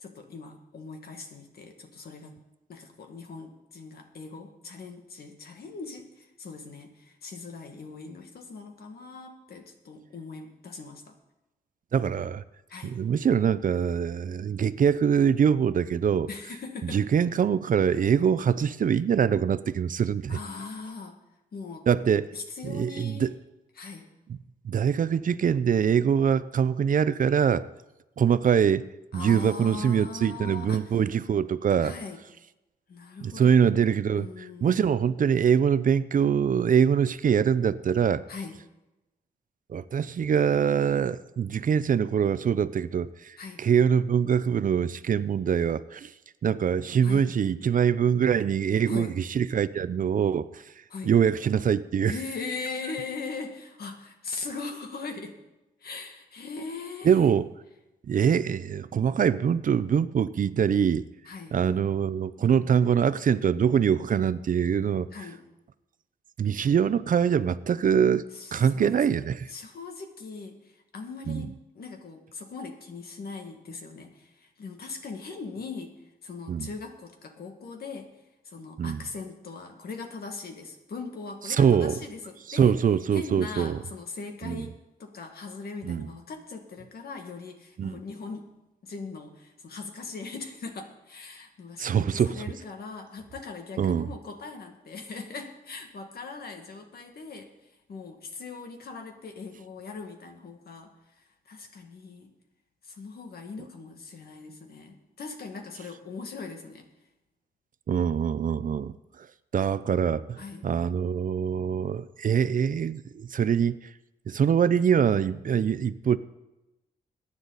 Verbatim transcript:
ちょっと今思い返してみて、ちょっとそれが、なんかこう、日本人が英語、チャレンジ、チャレンジそうですね。しづらい要因の一つなのかなってちょっと思い出しました。だから、はい。むしろなんか、劇薬療法だけど、受験科目から英語を外してもいいんじゃないのかなって気もするんで。ああ、だっもうて、必要えだに、はい。大学受験で英語が科目にあるから、細かい重箱の隅をついての文法あ事項とあ、か、はい。なるほど。そういうのが出るけうーど、もしん。も本当に英語の勉強、英語の試験やるんだったら、はい。私が受験生の頃はそうだったけど、はい。慶応の文学部の試験問題は、なんか新聞はい。紙いちまいぶんぐらいに英語はい。がぎっしり書いてあるのをはい。要約しなさいっていう。へえ、あ、すごい。へでも、え。え細かい文と文法を聞いたり、はい。あの、この単語のアクセントはどこに置くかなんていうのを、はい。日常の会話じゃ全く関係そうですよね。ないよね。正直、あんまり、うん。なんかこう、そこまで気にしないですよね。でも確かに変に、その中うん。学校とか高校で、そのアクうん。セントはこれが正しいです。文法はこれが正しいそう。ですっそうそて、うそうそうそ変な、その正う。うん。解とか外れみたいなのがうん。分かっちゃってるから、よりこう日うん。本人のその恥ずかしいみたいなのが刺そう激されるそうそうそから、だからう。逆にもううん。答えなんてわからない状態でもう必要に駆られて英語をやるみたいな方が確かにその方がいいのかもしれないですね。確かになんかそれ面白いですね。うんうんうんうん。だから、はい。あのえ、え、それに、その割にはい一方、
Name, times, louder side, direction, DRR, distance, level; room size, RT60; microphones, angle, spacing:
voice 1, 0.0-2.4 2.7-11.2 12.7-13.0 16.3-17.0 20.3-21.2 21.5-21.9 22.3-23.3 23.8-24.1 29.1-30.8 31.8-32.2 32.9-33.5 34.2-34.9 38.3-38.6 43.4-43.6 47.0-47.3 48.9-49.2 50.9-51.1 52.0-55.4 55.8-57.2 61.3-61.6 65.1-65.4 68.3-69.2 69.5-76.0 76.2-78.1 78.4-82.8 83.1-88.5 88.8-97.5 97.9-102.3 102.8-106.9 110.4-110.7, left 4 dB, 70° left, 4 dB, 2.1 m, -40 dB
voice 2, 11.9-12.4 12.8-16.3 16.8-20.4 21.9-22.3 22.6-23.3 24.3-24.4 24.6-27.6 28.2-28.9 29.1-31.9 33.2-34.3 34.6-38.2 39.7-46.1 46.4-50.6 51.0-52.2 57.0-57.5 58.0-61.0 61.5-65.1 66.4-69.5 71.3-71.5 76.5-76.7 78.8-79.0 81.5-82.0 82.5-83.8 84.4-84.7 85.8-86.1 87.8-88.0 91.8-92.4 93.8-94.1 107.9-109.3 109.5-113.8 114.3-116.2, right 7 dB, 55° right, 15 dB, 0.6 m, -24 dB
21.5 x 9.8 x 4.1 m, 0.98 s
wide cardioid pair, 110°, 16 cm